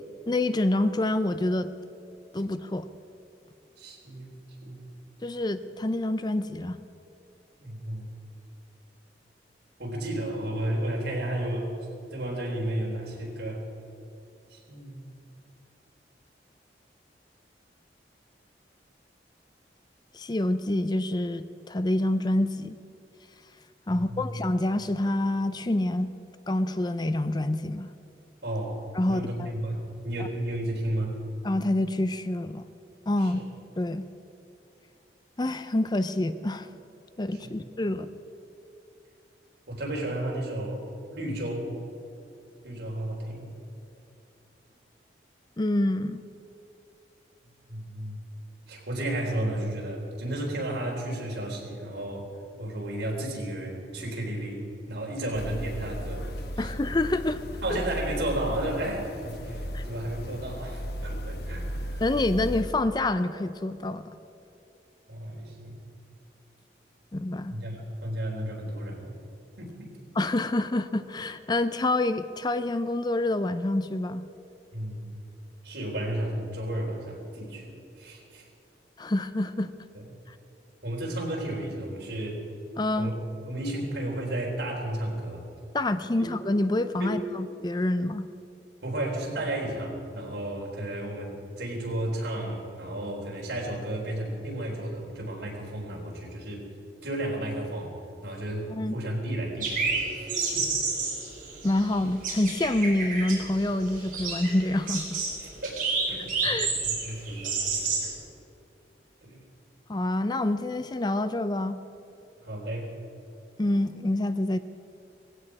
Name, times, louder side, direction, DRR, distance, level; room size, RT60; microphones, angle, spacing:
voice 1, 0.3-1.7 2.3-2.9 5.2-6.8 20.1-22.8 23.9-26.1 26.5-27.9 29.0-29.5 30.2-30.3 31.4-32.6 33.1-33.5 33.8-34.1 35.4-36.7 37.2-38.1 45.6-46.2 56.6-57.4 57.7-57.8 59.7-59.8 62.0-64.1 67.1-67.5 70.2-74.2 79.0-79.7 82.8-83.1 85.7-88.3 98.7-98.9 101.6-105.2 106.4-106.7 109.9-111.8 113.6-114.6, left 1 dB, 25° left, 12 dB, 0.5 m, -27 dB
voice 2, 3.8-4.3 4.6-4.9 7.6-8.1 9.8-13.6 14.5-15.0 23.9-24.3 28.4-31.1 33.2-33.4 37.3-37.6 39.7-41.7 42.6-43.5 47.7-48.2 48.7-52.3 52.6-56.3 56.6-56.7 57.6-62.0 65.1-65.8 67.5-69.1 69.6-69.9 74.7-75.1 75.6-78.5 79.9-80.2 80.8-82.4 83.0-83.2 83.4-85.4 86.2-86.3 87.0-87.1 88.8-96.7 97.0-98.0 98.2-100.7 105.4-105.8 106.1-107.8 109.2-109.4 112.4-112.9, right 1 dB, 80° right, -1 dB, 4.0 m, -33 dB
sound 1, 55.3-62.6, equal, 60° left, 1.0 m, -36 dB
sound 2, 99.6-108.1, right 4 dB, 50° right, 4.6 m, -30 dB
18.5 x 16.0 x 4.8 m, 2.7 s
head